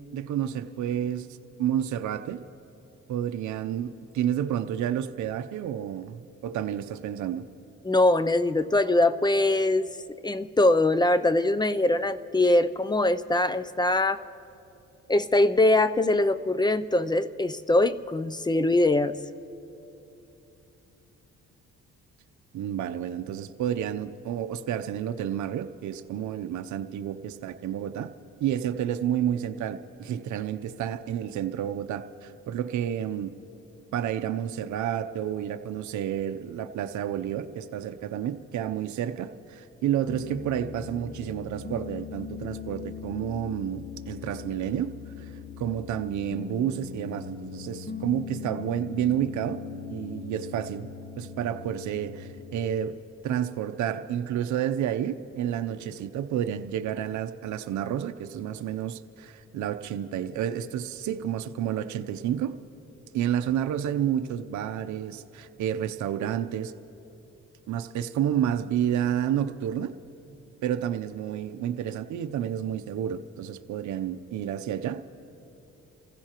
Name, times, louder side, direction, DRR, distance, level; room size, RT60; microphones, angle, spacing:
voice 1, 0.1-1.3 1.6-2.4 3.1-7.4 22.5-28.1 28.4-33.3 33.9-49.6 49.9-50.9 51.2-62.6 63.1-66.7 67.7-69.9 70.6-75.0, right 10 dB, 70° right, 8 dB, 0.6 m, -30 dB
voice 2, 7.8-9.9 10.2-14.2 15.1-19.2, left 2 dB, 15° left, 13 dB, 0.4 m, -22 dB
Piano, 40.1-52.6, left 6 dB, 30° left, 1.0 m, -40 dB
28.0 x 15.5 x 3.0 m, 2.8 s
cardioid pair, 90°, 30 cm